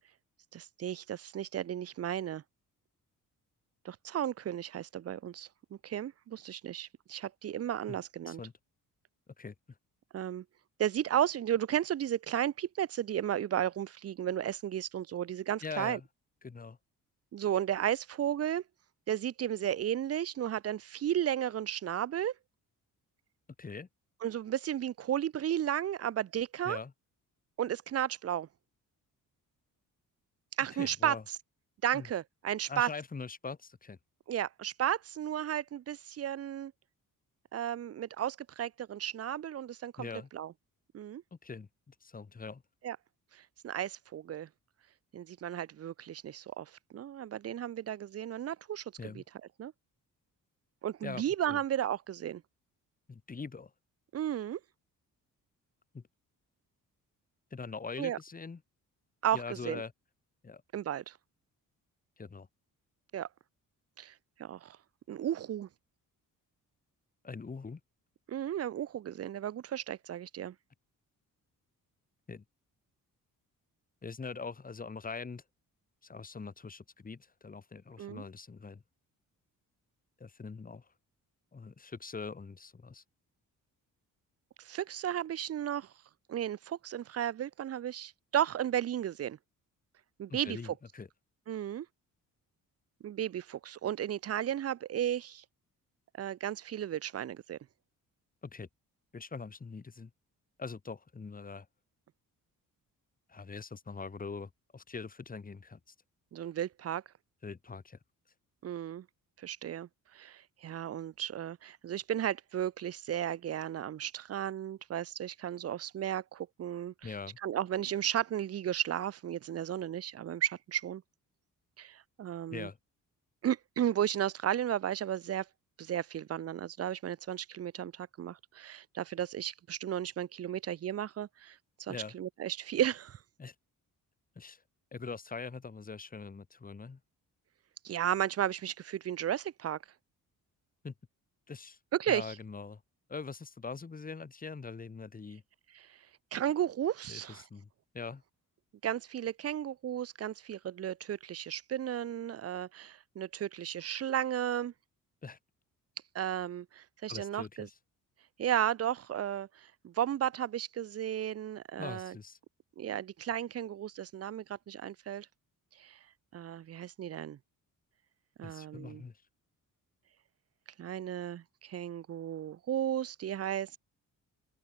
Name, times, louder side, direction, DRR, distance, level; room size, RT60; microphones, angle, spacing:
voice 1, 0.5-2.4 3.8-5.5 5.8-8.4 10.1-10.4 10.8-16.0 17.3-18.6 19.1-22.3 24.2-26.8 27.6-28.5 30.6-31.2 31.8-32.9 34.3-36.7 37.5-40.1 40.3-40.5 40.9-41.2 42.8-43.0 43.3-44.5 45.1-49.2 49.6-49.7 50.8-52.4 54.1-54.6 58.0-58.2 59.2-59.8 60.7-61.1 63.1-63.3 64.0-64.1 64.4-64.8 65.1-65.7 68.3-70.5 78.0-78.2 84.6-85.9 86.3-89.4 90.2-90.6 91.5-91.9 93.0-95.4 96.2-97.6 106.3-107.0 108.6-109.0 109.4-117.1 117.4-121.0 121.8-122.7 123.4-125.5 125.8-133.2 137.8-139.8 141.9-142.3 145.7-145.9 146.3-147.4 148.8-154.7 156.1-157.7 158.4-162.2 162.8-165.3 165.8-166.0 166.3-167.4 168.4-169.0 170.8-173.8, right 10 dB, 45° right, 0.6 m, -34 dB
voice 2, 15.6-16.0 16.4-16.8 23.6-23.9 26.6-26.9 30.7-31.2 31.9-32.1 32.7-34.0 40.0-40.3 41.4-42.6 49.0-49.2 51.0-51.6 53.1-53.7 55.9-56.0 57.5-58.6 59.3-59.9 60.4-60.6 62.2-62.5 67.2-67.8 72.3-72.4 74.0-75.4 76.0-78.8 80.2-80.9 81.5-83.0 90.3-91.1 98.4-98.7 99.1-100.1 100.6-101.7 103.3-105.8 107.4-108.0 117.0-117.4 122.5-122.8 131.9-132.1 133.4-133.5 134.3-134.6 134.9-137.0 140.8-140.9 141.5-141.8 142.1-142.8 143.1-145.4 147.1-147.7 147.9-148.2 155.2-155.4 157.1-157.7 161.8-162.4 168.4-169.2, left 4 dB, 25° left, 3.0 m, -43 dB
open air
cardioid pair, 145°, 34 cm